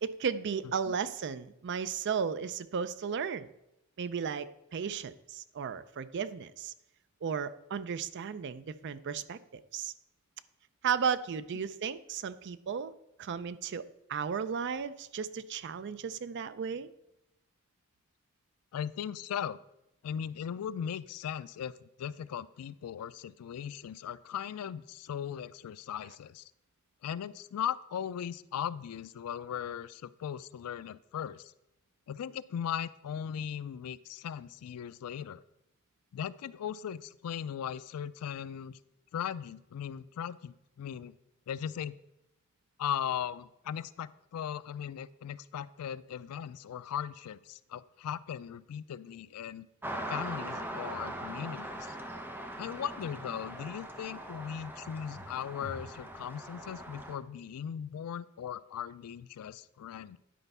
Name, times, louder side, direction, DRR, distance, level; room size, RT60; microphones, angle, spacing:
voice 1, 0.0-3.5 4.0-6.7 7.2-9.9 10.8-12.9 13.2-13.8 14.1-16.9, right 6 dB, 55° right, 15 dB, 0.4 m, -34 dB
voice 2, 18.7-19.6 20.0-26.5 27.0-31.5 32.1-35.4 36.1-38.8 39.1-41.1 41.5-42.0 42.8-49.7 50.1-52.0 52.6-60.2, left 9 dB, 90° left, 18 dB, 0.3 m, -38 dB
sound 1, 49.8-57.2, right 1 dB, 10° right, 0.7 m, -41 dB
10.0 x 4.4 x 5.4 m, 0.88 s
head